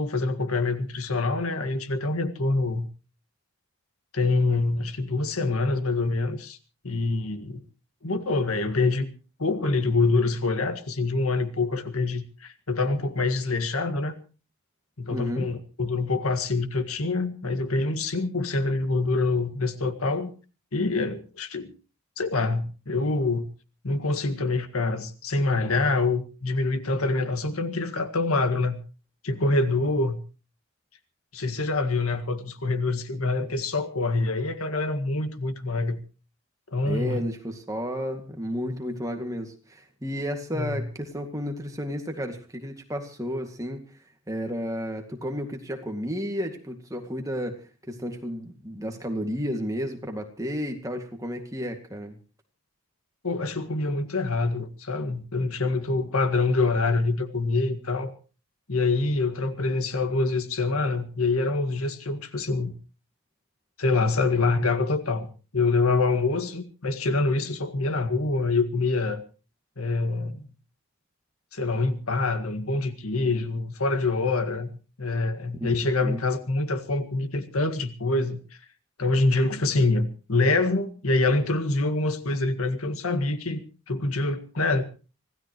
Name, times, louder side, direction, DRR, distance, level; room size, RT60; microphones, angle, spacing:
voice 1, 0.0-2.9 4.1-6.6 6.8-7.6 8.0-9.1 9.4-14.1 15.0-20.3 20.7-21.7 22.2-23.5 23.8-28.8 29.2-30.2 31.3-36.0 36.7-37.2 40.5-40.8 53.2-58.1 58.7-62.7 63.8-65.3 65.5-69.2 69.8-70.5 71.5-74.7 75.0-78.4 79.0-83.6 83.9-84.8, left 3 dB, 80° left, 9 dB, 1.8 m, -25 dB
voice 2, 15.1-15.5 36.8-44.0 44.3-52.2 75.6-75.7 76.0-76.2, equal, 15° right, 4 dB, 2.1 m, -32 dB
25.5 x 16.5 x 3.0 m, 0.35 s
head